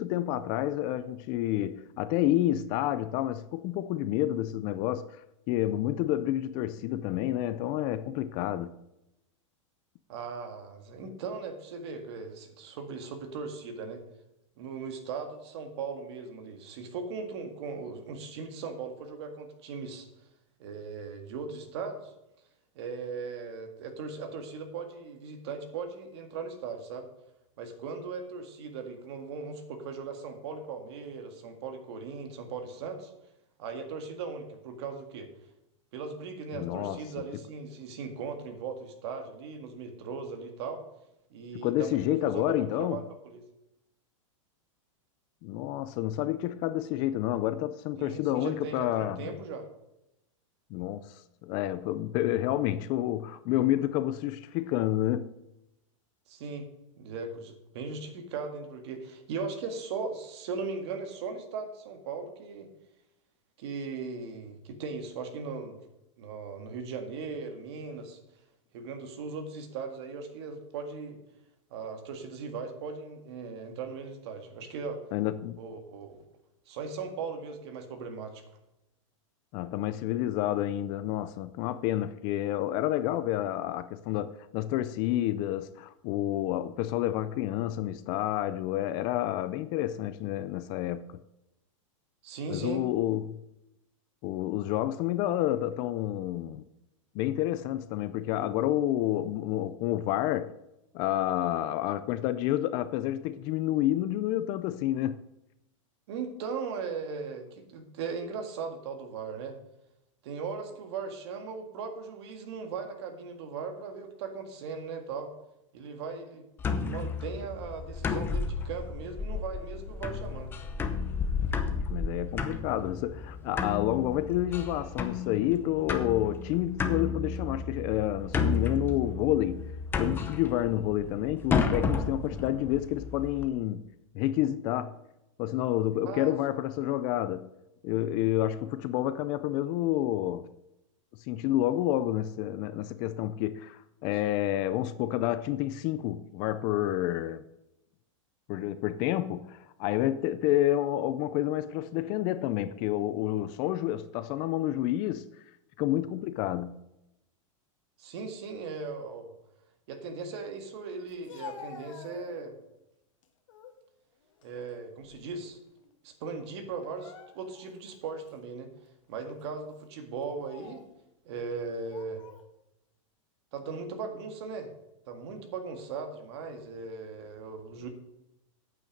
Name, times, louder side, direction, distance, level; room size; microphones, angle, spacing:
voice 1, 0.0-5.1 5.5-8.7 36.5-37.0 41.5-43.0 45.4-49.4 50.7-55.3 75.1-75.6 79.5-91.1 92.5-93.4 94.2-96.6 97.1-100.5 100.9-105.2 121.9-129.7 130.0-133.9 134.1-135.0 135.4-137.5 137.8-140.5 141.3-147.4 148.5-155.3 155.8-156.8, left 13 dB, 25° left, 0.3 m, -29 dB
voice 2, 10.1-14.0 14.6-20.1 20.6-22.1 22.8-27.1 27.6-33.1 33.6-35.3 35.9-40.8 41.3-43.4 48.0-49.7 56.3-56.7 57.0-62.7 63.6-65.8 66.2-68.2 68.7-71.2 71.7-75.0 75.6-76.2 76.7-78.4 92.2-92.8 106.1-109.6 110.2-115.3 115.7-116.5 116.8-120.5 136.1-136.3 158.0-159.3 159.9-162.5 164.4-165.6 166.0-168.7 169.1-170.8 171.3-172.2 173.5-174.7 175.1-177.9, right 5 dB, 55° right, 1.8 m, -38 dB
sound 1, 116.6-133.5, left 5 dB, 10° left, 0.7 m, -32 dB
Speech, 161.1-162.7 163.2-163.8 164.2-165.5 165.7-165.9 166.7-167.7 168.3-168.4 169.2-169.4 170.2-170.9 171.8-172.5, left 7 dB, 70° left, 1.7 m, -48 dB
9.0 x 8.4 x 5.2 m
supercardioid pair, 165°, 17 cm